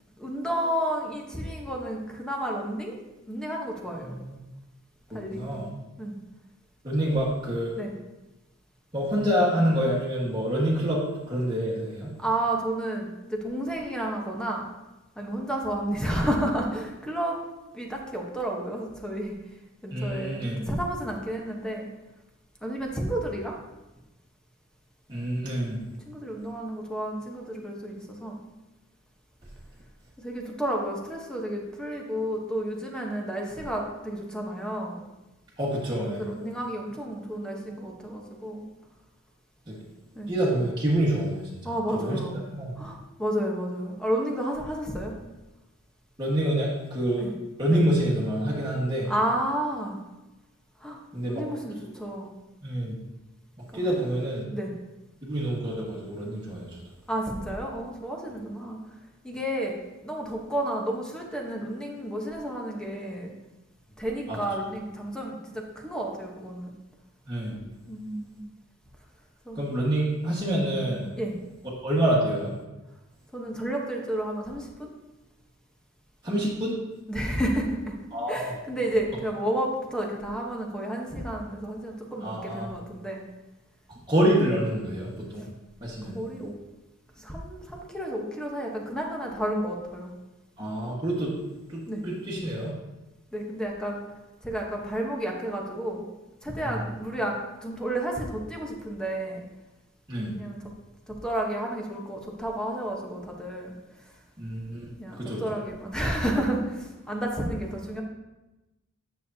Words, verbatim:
운동이 취미인 거는 그나마 런닝? 런닝 하는 거 좋아해요. 달리기. 응. 런닝 막 그 네. 뭐 혼자 하는 거예요? 아니면 뭐 런닝 클럽 그런 데 해요? 아 저는 이제 동생이랑 하거나 아니면 혼자서 합니다. 클럽이 딱히 없더라고요. 저희 근처에 음, 찾아보진 않긴 했는데 아니면 친구들이랑 음, 음. 친구들이 운동하는 거 좋아하는 친구들이 그래도 있어서 되게 좋더라고요. 스트레스도 되게 풀리고 또 요즘에는 날씨가 되게 좋잖아요. 어 그쵸. 그래서 런닝하기 엄청 좋은 날씨인 것 같아가지고 네. 네. 뛰다 보면 기분이 좋아요 진짜. 아 맞아요. 맞아요 맞아요. 아 런닝도 하, 하셨어요? 런닝은 그냥 그 런닝머신에서만 하긴 하는데 아 근데 막 런닝머신도 좋죠. 음, 막 뛰다 보면은 네. 기분이 너무 좋아져가지고 런닝 좋아해요 저도. 아 진짜요? 어 좋아하시는구나. 이게 너무 덥거나 너무 추울 때는 런닝머신에서 하는 게 되니까 아, 런닝 장점이 진짜 큰 것 같아요 그거는. 네. 음, 그럼 런닝 하시면은 예. 어, 얼마나 돼요? 저는 전력 질주로 하면 삼십 분? 삼십 분? 네. 아. 근데 이제 그냥 웜업부터 이렇게 다 하면은 거의 한 시간에서 한 시간 조금 넘게 아. 되는 것 같은데. 거리를 어느 정도예요 보통 하시면? 거리 삼 킬로미터에서 오 킬로미터 사이 약간 그날그날 다른 것 같아요. 아 그래도 또 네. 뛰시네요? 네 근데 약간 제가 약간 발목이 약해가지고 최대한 무리 안, 좀 원래 사실 더 뛰고 싶은데 음. 그냥 적, 적절하게 하는 게 좋을 거 좋다고 하셔가지고 다들 음, 그냥 그쵸, 적절하게만 안 다치는 게 더 중요.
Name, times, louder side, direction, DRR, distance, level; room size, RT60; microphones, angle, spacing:
voice 1, 0.2-3.0 3.3-4.2 5.1-5.6 6.0-6.2 7.8-7.9 12.2-14.6 15.2-17.4 17.7-19.3 19.8-21.8 22.6-23.5 26.1-28.4 30.2-35.0 36.2-38.6 40.2-40.3 41.6-42.5 42.8-45.2 47.2-47.3 47.7-47.8 49.1-50.0 50.8-51.0 51.3-52.3 53.9-54.1 54.5-54.7 57.1-58.8 59.2-63.3 64.0-66.7 67.9-68.5 69.5-69.6 71.2-71.4 73.3-74.9 77.1-77.9 78.3-83.2 86.1-86.5 87.2-90.1 91.9-92.0 93.3-94.0 94.4-96.0 96.4-97.4 97.6-99.4 100.3-100.6 101.1-103.7 105.0-108.0, right 1 dB, 5° left, -1 dB, 1.0 m, -31 dB
voice 2, 5.1-5.7 6.8-7.7 8.9-12.1 19.9-20.7 25.1-25.8 35.6-36.2 39.7-39.8 40.3-41.6 41.9-42.2 42.5-42.7 46.2-47.3 47.6-49.1 51.1-51.4 52.6-52.9 53.7-54.4 55.2-56.7 64.3-64.4 67.3-67.6 69.6-71.1 71.8-72.6 76.2-76.7 78.1-78.5 82.2-82.7 84.1-85.4 85.8-86.2 90.6-91.4 91.7-92.7 96.6-96.8 100.1-100.3 104.4-104.8 105.2-105.4, right 1 dB, 20° right, -8 dB, 1.5 m, -27 dB
9.4 x 6.8 x 2.8 m, 1.0 s
head